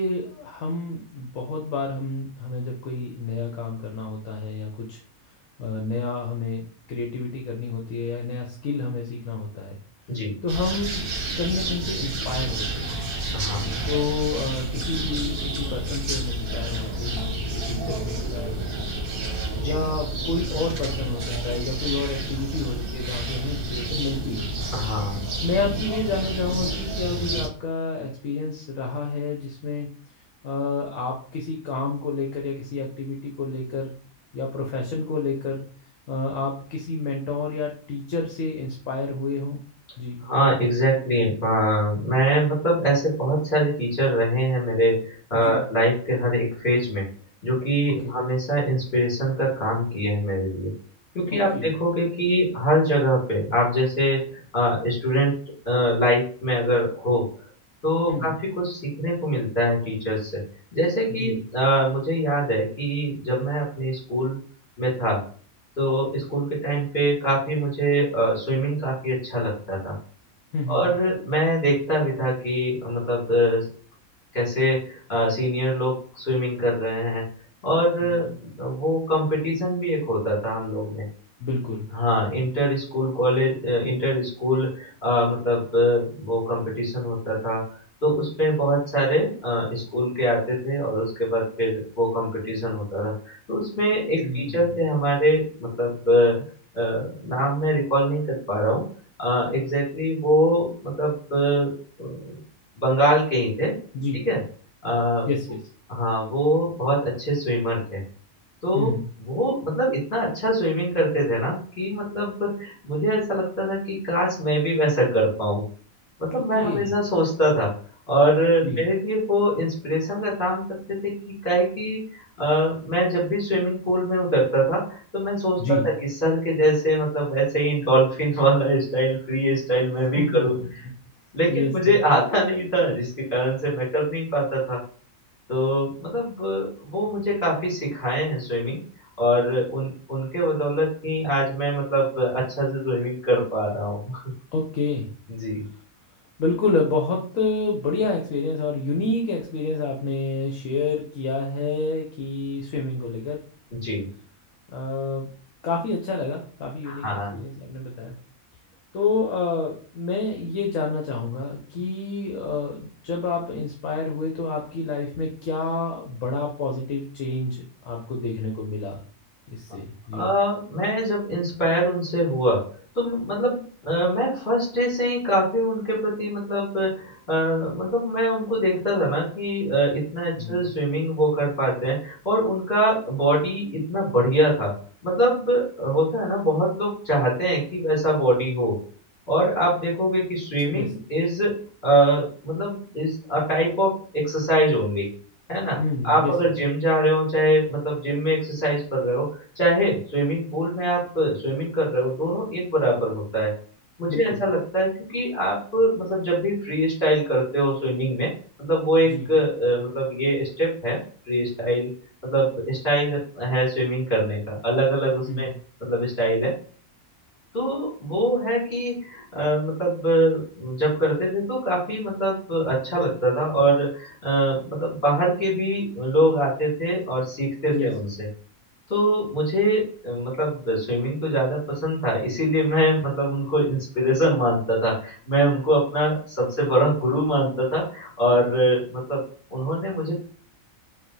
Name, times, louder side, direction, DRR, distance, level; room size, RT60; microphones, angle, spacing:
voice 1, 0.0-5.0 5.6-9.7 10.4-11.0 11.4-13.1 13.9-19.1 19.6-24.6 25.4-29.9 30.4-33.9 34.3-35.6 36.1-39.6 40.0-40.2 45.4-45.6 48.0-48.2 51.3-51.7 58.1-58.3 61.1-61.4 70.5-70.9 78.0-78.1 81.4-81.9 94.2-94.6 103.9-104.2 105.3-105.6 108.7-109.1 116.5-116.9 118.6-118.8 125.6-125.9 130.1-130.7 131.5-132.0 144.5-145.1 146.4-153.4 154.7-155.3 155.6-157.1 157.3-158.1 158.9-169.0 169.5-170.3 180.4-180.7 190.7-190.9 195.8-196.3 204.1-204.4 209.1-209.3 215.3-215.5 227.7-227.9, left 3 dB, 70° left, 1 dB, 1.1 m, -28 dB
sound 1, 10.5-27.5, right 2 dB, 50° right, 0.8 m, -30 dB
voice 2, 13.3-13.8 19.5-19.8 24.7-25.2 40.2-47.1 47.4-50.7 51.1-55.4 55.6-57.3 57.8-60.4 60.7-64.4 64.8-65.2 65.8-70.0 70.7-73.7 74.3-77.2 77.6-78.3 78.6-81.0 81.9-87.6 88.0-96.5 96.7-98.8 99.2-102.3 102.8-103.7 104.2-104.4 104.8-105.3 105.9-108.0 108.6-108.9 109.2-115.6 116.2-117.7 118.1-122.0 122.4-125.9 126.2-130.6 131.3-134.8 135.5-138.8 139.2-144.2 145.3-145.6 153.8-154.1 156.8-157.4 170.1-172.6 172.9-184.7 185.0-188.8 189.3-195.1 195.5-195.8 196.0-203.6 204.0-208.3 208.6-211.0 211.3-211.9 212.2-215.5 215.8-216.5 217.5-228.1 228.9-239.2 239.5-240.1, right 1 dB, 45° left, -4 dB, 2.5 m, -23 dB
4.3 x 2.2 x 3.9 m, 0.43 s
omnidirectional pair, 1.5 m